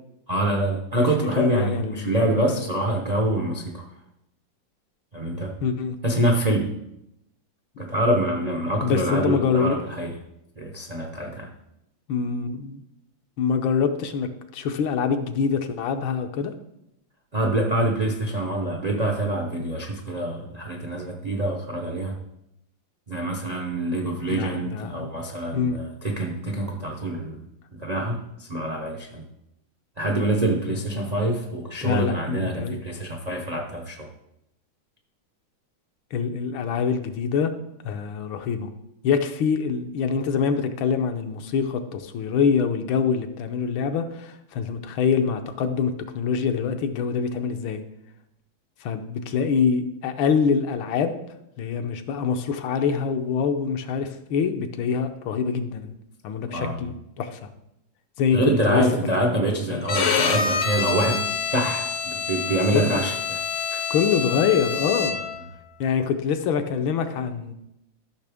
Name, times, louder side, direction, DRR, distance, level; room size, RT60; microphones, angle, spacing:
voice 1, 0.3-3.8 5.1-5.5 6.0-6.7 7.8-10.1 10.6-11.5 17.3-22.1 23.1-27.4 27.8-29.2 30.0-34.1 56.5-56.8 58.3-61.2 61.5-63.8, right 1 dB, 75° right, 1 dB, 0.3 m, -25 dB
voice 2, 1.0-2.1 5.6-6.0 8.8-9.8 12.1-12.8 13.4-16.5 24.3-25.1 25.5-25.8 31.8-32.8 36.1-37.5 37.8-38.7 39.0-47.8 48.8-51.1 51.6-55.9 56.2-57.5 58.2-58.4 58.7-58.8 59.7-59.8 60.2-60.3 62.7-63.1 63.9-65.2 65.8-67.5, left 6 dB, 80° left, 7 dB, 1.5 m, -25 dB
Bowed string instrument, 59.9-65.4, left 6 dB, 60° left, 0.8 m, -27 dB
13.5 x 6.0 x 3.5 m, 0.83 s
omnidirectional pair, 2.2 m